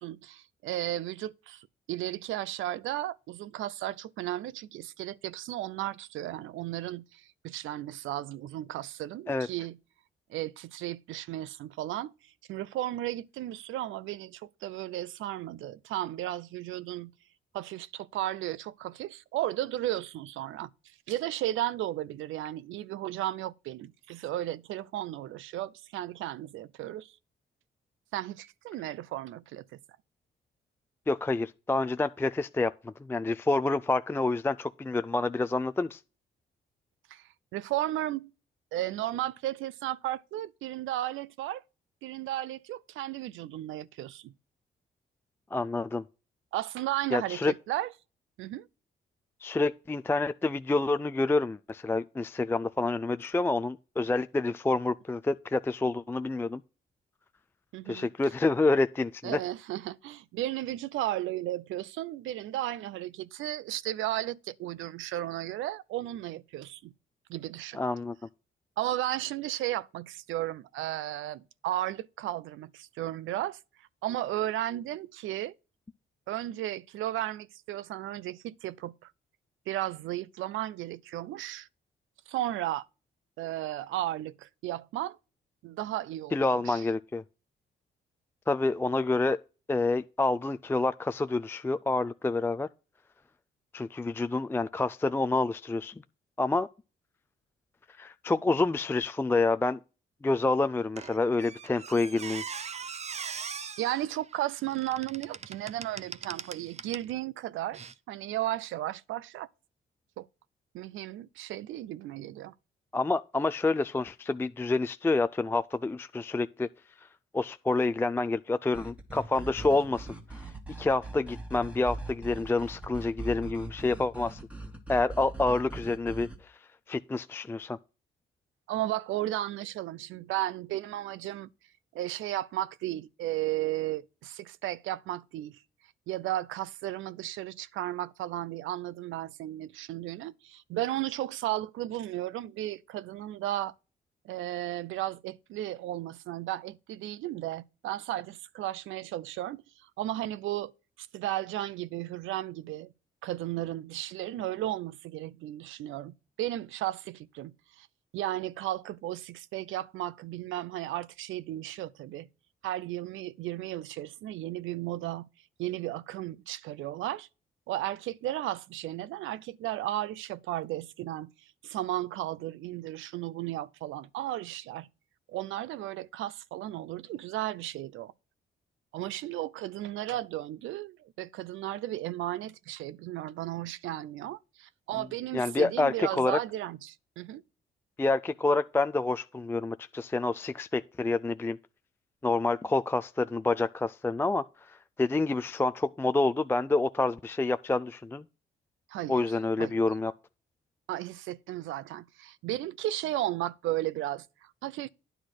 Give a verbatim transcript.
E, vücut ileriki yaşlarda uzun kaslar çok önemli çünkü iskelet yapısını onlar tutuyor. Yani onların güçlenmesi lazım uzun kasların Evet. ki e, titreyip düşmeyesin falan. Şimdi reformer'a gittim bir süre ama beni çok da böyle sarmadı. Tamam biraz vücudun hafif toparlıyor, çok hafif. Orada duruyorsun sonra. Ya da şeyden de olabilir yani iyi bir hocam yok benim. Bizi öyle telefonla uğraşıyor. Biz kendi kendimize yapıyoruz. Sen hiç gittin mi reformer pilatese? Yok, hayır. Daha önceden pilates de yapmadım. Yani reformer'ın farkı ne, o yüzden çok bilmiyorum. Bana biraz anlatır mısın? Reformer'ın e, normal pilatesinden farklı. Birinde alet var, birinde alet yok. Kendi vücudunla yapıyorsun. Anladım. Aslında aynı Ya sürekli hareketler. Hı hı. sürekli internette videolarını görüyorum. Mesela Instagram'da falan önüme düşüyor ama onun özellikle reformer pilate- pilates olduğunu bilmiyordum. Hı hı. Teşekkür ederim öğrettiğin için de. Evet. Birini vücut ağırlığıyla yapıyorsun, birinde aynı hareketi işte bir alet de uydurmuşlar ona göre, onunla yapıyorsun gibi düşün. Anladım. Ama ben şimdi şey yapmak istiyorum, eee, ağırlık kaldırmak istiyorum biraz. Ama öğrendim ki önce kilo vermek istiyorsan önce hit yapıp biraz zayıflaman gerekiyormuş. Sonra eee, ağırlık yapman daha iyi Kilo alman oluyormuş. gerekiyor. Tabii ona göre e, aldığın kilolar kasa dönüşüyor ağırlıkla beraber. Çünkü vücudun, yani kaslarını ona alıştırıyorsun. Ama çok uzun bir süreç Funda ya. Ben göze alamıyorum mesela öyle bir tempoya girmeyi. Yani çok kasmanın anlamı yok ki. Neden öyle bir tempoya? Girdiğin kadar hani yavaş yavaş başlat. Çok mühim bir şey değil gibime geliyor. Ama ama şöyle, sonuçta bir düzen istiyor ya, atıyorum haftada üç gün sürekli o sporla ilgilenmen gerekiyor. Atıyorum kafanda şu olmasın. İki hafta gitmem, bir hafta giderim, canım sıkılınca giderim gibi bir şey yapamazsın. Eğer a- ağırlık üzerinde bir fitness düşünüyorsan. Ama bak orada anlaşalım. Şimdi ben benim amacım e, şey yapmak değil, e, six pack yapmak değil. Ya da kaslarımı dışarı çıkarmak falan değil. Anladım ben senin ne düşündüğünü. Ben onu çok sağlıklı bulmuyorum. Bir kadının da e, biraz etli olmasına. Ben etli değilim de ben sadece sıkılaşmaya çalışıyorum. Ama hani bu Sibel Can gibi, Hürrem gibi kadınların, dişilerin öyle olması gerektiğini düşünüyorum. Benim şahsi fikrim. Yani kalkıp o six pack yapmak bilmem hani artık şey değişiyor tabii. Her yirmi, yirmi yıl içerisinde yeni bir moda, yeni bir akım çıkarıyorlar. O erkeklere has bir şey. Neden? Erkekler ağır iş yapardı eskiden. Saman kaldır, indir, şunu bunu yap falan. Ağır işler. Onlarda böyle kas falan olurdu. Güzel bir şeydi o. Ama şimdi o kadınlara döndü ve kadınlarda bir emanet bir şey. Bilmiyorum bana hoş gelmiyor. Ama benim Yani bir istediğim erkek biraz daha olarak direnç. Hı hı. bir erkek olarak ben de hoş bulmuyorum açıkçası. Yani o six pack'leri ya da ne bileyim normal kol kaslarını, bacak kaslarını, ama dediğin gibi şu an çok moda oldu. Ben de o tarz bir şey yapacağını düşündüm. O yüzden Hayır, öyle bir hayır. yorum yaptım. Ha, hissettim zaten. Benimki şey olmak böyle biraz. Hafif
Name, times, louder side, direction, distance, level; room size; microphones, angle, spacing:
voice 1, 0.0-9.8 10.3-12.1 12.5-17.1 17.5-20.7 21.1-27.1 28.1-29.7 37.1-37.2 37.5-38.3 38.7-41.6 42.0-44.3 46.5-47.9 48.4-48.7 57.7-58.1 59.2-66.9 67.3-67.8 68.8-73.6 74.0-75.5 76.3-79.1 79.7-81.7 82.3-82.9 83.4-85.2 85.6-86.8 103.8-109.5 110.2-110.3 110.7-112.5 128.7-131.5 131.9-135.6 136.1-143.7 144.2-149.6 150.0-150.7 151.0-152.9 153.2-157.9 158.1-162.3 162.6-165.3 165.6-167.3 167.7-171.3 171.6-174.9 175.3-178.1 178.9-187.4 198.9-199.2 199.6-199.8 200.9-204.9, right 14 dB, 85° right, 0.5 m, -34 dB
voice 2, 31.1-36.0 45.5-46.0 47.1-47.5 49.4-56.6 57.9-59.4 67.7-68.1 86.3-87.2 88.5-89.4 89.7-92.7 93.7-95.9 96.4-96.7 98.0-99.8 100.2-102.4 112.9-116.7 117.3-120.1 120.8-124.4 124.9-126.5 126.9-127.8 185.3-186.4 188.0-191.6 192.2-198.2 199.1-200.1, left 3 dB, 10° left, 0.3 m, -28 dB
Squeak, 101.0-107.1 107.7-107.9, right 6 dB, 35° right, 0.6 m, -41 dB
sound 1, 118.7-126.4, right 2 dB, 5° right, 1.9 m, -41 dB
10.0 x 4.0 x 6.3 m
cardioid pair, 90°, 20 cm